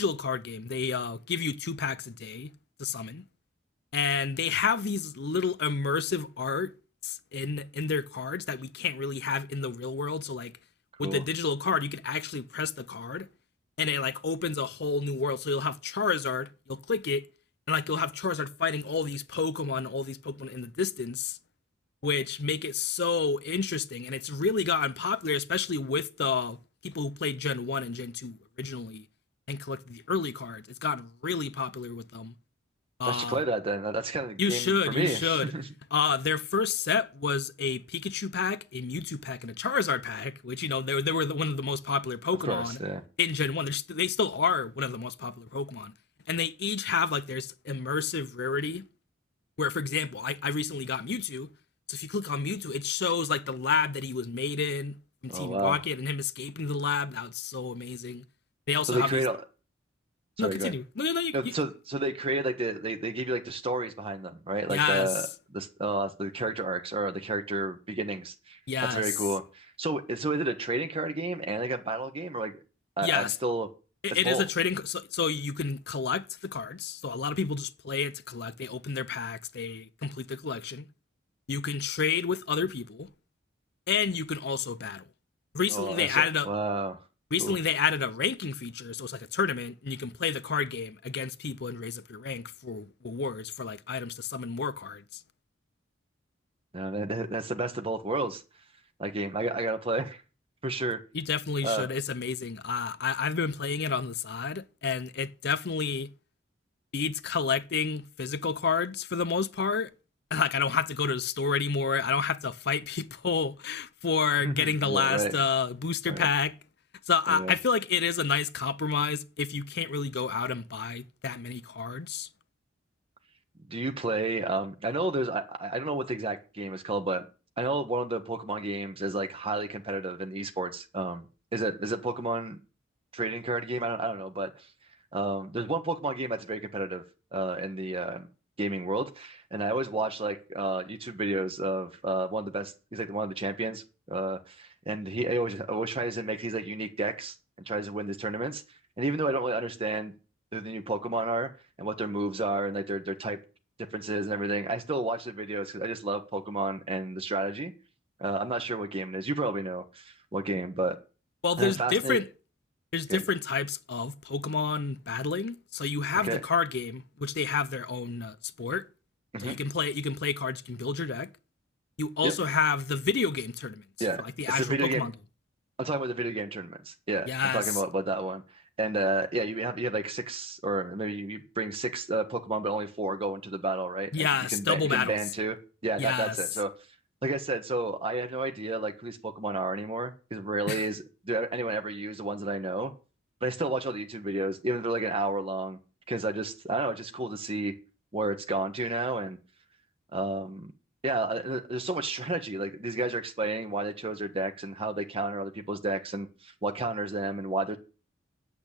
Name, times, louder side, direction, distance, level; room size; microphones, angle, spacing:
voice 1, 0.0-2.5 2.8-3.2 3.9-6.7 7.0-10.5 11.0-13.3 13.8-17.2 17.7-21.4 22.0-26.6 26.8-29.0 29.5-32.3 33.0-33.4 34.4-35.5 35.9-42.8 43.2-45.9 46.3-48.9 49.6-51.5 51.9-55.0 55.2-58.2 58.7-59.2 60.4-61.5 64.7-65.1 68.7-69.0 73.0-73.3 74.0-80.9 81.5-83.1 83.9-85.0 85.5-86.5 87.3-95.0 101.1-106.1 106.9-109.9 110.3-116.5 117.1-122.3 161.4-162.3 162.9-168.8 169.4-171.3 172.0-173.8 174.2-175.1 177.3-177.6 184.1-185.2 186.0-186.4 190.7-190.8, left 5 dB, 60° left, 0.6 m, -29 dB
voice 2, 33.0-35.7 42.4-43.0 55.3-55.8 58.9-59.4 60.4-60.7 61.3-65.3 65.5-68.6 68.9-72.5 73.0-73.7 74.1-74.4 85.7-87.0 87.4-87.5 96.7-98.4 99.0-100.2 100.6-101.0 101.6-101.9 114.4-115.4 116.1-116.3 117.3-117.5 123.7-127.3 127.6-131.2 131.5-132.6 133.1-134.5 135.1-137.0 137.3-138.3 138.6-147.3 147.7-148.6 149.0-150.1 150.5-151.5 151.8-153.4 153.9-157.7 158.2-161.0 161.6-162.2 163.1-163.2 166.2-166.4 169.3-169.6 172.2-172.3 174.0-175.1 175.8-178.4 178.8-185.6 185.8-186.7 187.2-191.0 191.2-192.9 193.4-195.8 196.1-197.8 198.1-199.4 200.1-200.7 201.0-207.8, right 2 dB, 30° right, 1.4 m, -31 dB
8.4 x 8.3 x 8.9 m
head